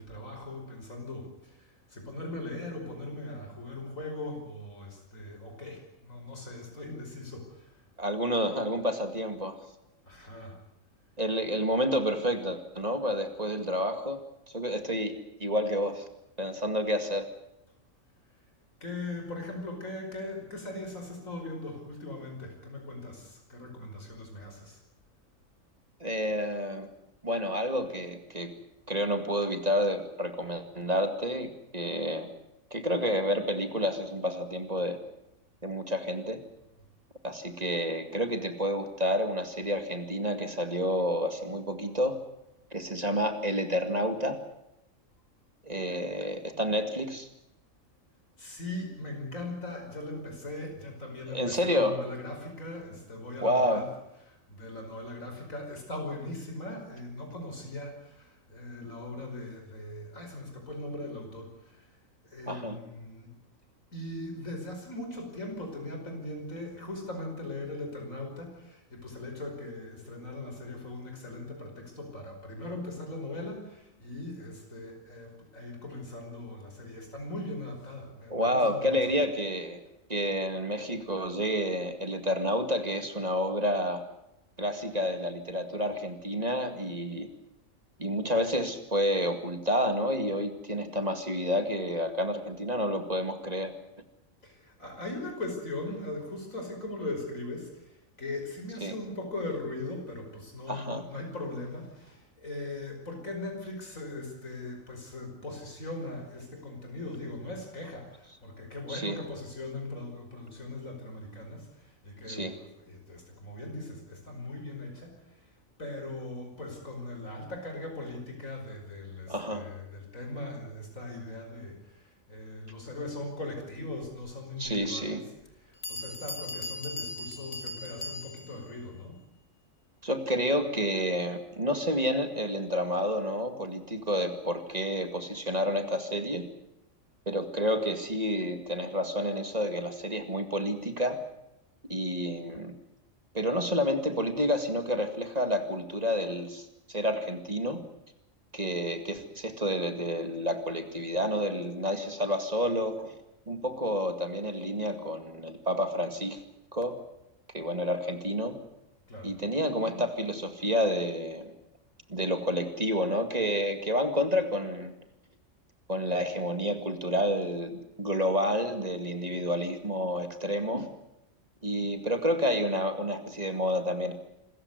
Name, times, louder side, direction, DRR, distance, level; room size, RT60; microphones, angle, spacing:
voice 1, 0.0-7.8 10.1-10.6 18.8-24.8 45.9-46.0 48.4-61.9 62.2-63.3 63.9-79.1 94.4-115.5 115.8-129.2 159.1-159.3 169.3-169.4 170.1-170.2, left 2 dB, 90° left, 3 dB, 5.8 m, -40 dB
voice 2, 8.0-9.6 11.2-14.2 14.5-15.1 15.4-16.1 16.4-17.3 26.0-26.9 27.2-28.5 28.9-32.3 32.7-35.0 35.6-36.4 37.2-42.2 42.7-44.4 45.7-47.3 51.3-51.9 53.4-53.8 62.5-62.8 78.3-79.8 80.1-84.0 84.6-87.3 88.0-93.7 98.8-99.0 100.7-101.1 108.9-109.2 112.3-112.5 119.3-119.6 124.6-125.2 130.0-136.4 137.3-141.2 141.9-142.7 143.3-147.8 148.5-153.1 153.5-156.4 156.7-157.0 157.5-158.6 159.2-161.5 162.1-164.9 165.9-170.9 171.6-174.1, equal, 30° right, 7 dB, 2.3 m, -29 dB
Bell, 125.5-125.6 125.8-128.6, left 2 dB, 70° left, 3.2 m, -38 dB
26.5 x 15.0 x 9.7 m, 0.87 s
omnidirectional pair, 1.4 m